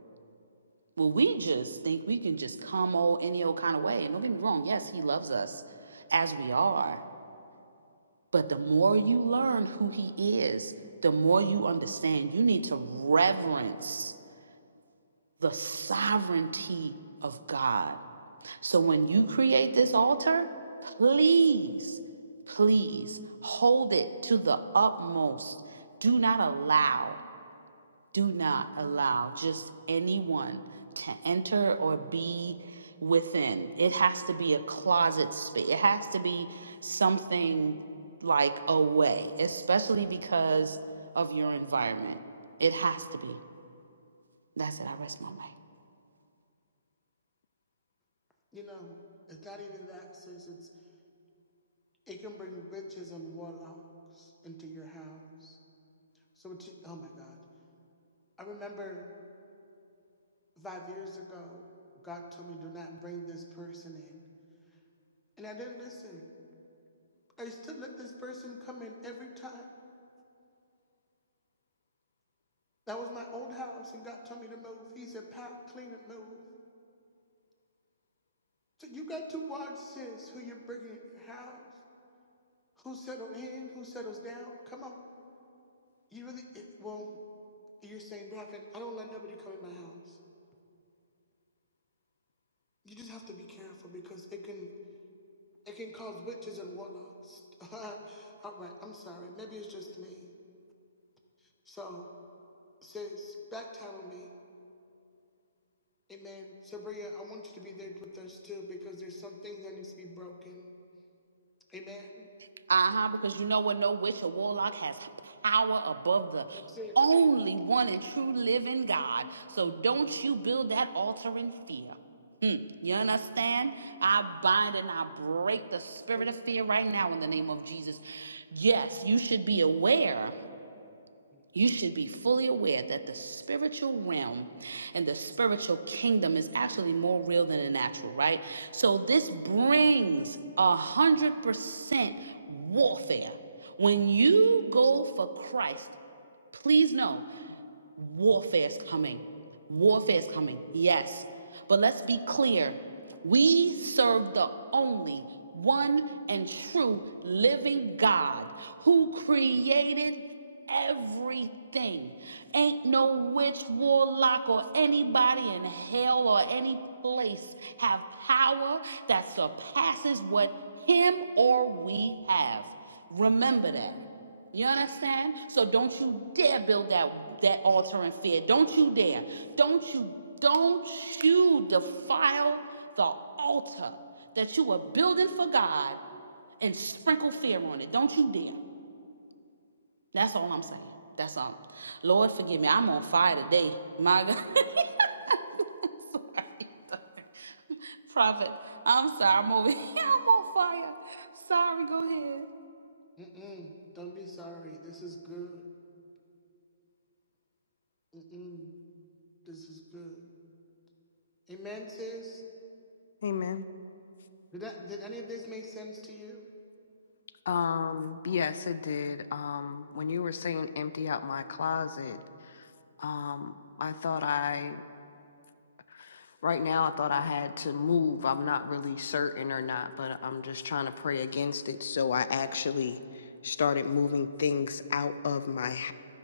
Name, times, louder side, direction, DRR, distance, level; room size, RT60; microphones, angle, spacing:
voice 1, 1.0-5.6 5.9-7.0 8.3-10.7 11.0-14.1 15.4-16.9 17.2-18.0 18.4-20.5 20.8-22.0 22.5-25.6 26.0-27.2 28.1-30.6 31.0-37.8 38.2-40.8 41.1-42.2 42.6-43.4 44.6-45.5 112.7-116.6 117.0-122.0 122.4-130.4 131.5-143.4 143.6-145.9 146.5-147.4 148.0-149.2 149.7-151.2 151.5-152.7 153.2-155.2 155.5-160.2 160.7-166.8 167.0-167.3 167.6-170.5 170.9-172.6 173.1-173.9 174.5-180.1 180.4-182.6 183.0-184.0 184.4-186.0 186.6-188.5 190.1-190.9 191.2-196.5 196.9-197.0 197.3-202.5, right 5 dB, 90° right, 14 dB, 0.3 m, -27 dB
voice 2, 48.5-49.0 49.3-50.7 52.1-55.6 56.4-57.4 58.4-59.1 60.6-61.7 62.0-64.2 65.4-66.3 67.4-69.7 72.9-76.4 78.8-81.8 82.8-85.0 86.1-87.2 87.8-90.2 92.8-94.7 95.7-100.4 101.4-102.1 102.8-104.4 106.1-110.7 111.7-112.3 116.5-117.0 119.6-119.8 126.1-126.3 131.3-131.5 203.2-205.7 208.1-208.7 209.5-210.3 211.5-212.5 214.5-216.5, left 1 dB, 5° left, 0 dB, 0.7 m, -44 dB
voice 3, 213.2-213.6 217.5-222.2 222.5-222.7 223.0-224.8 225.9-235.9, left 6 dB, 55° left, 13 dB, 0.3 m, -31 dB
12.5 x 5.5 x 4.5 m, 2.6 s
hypercardioid pair, 165°, 0 cm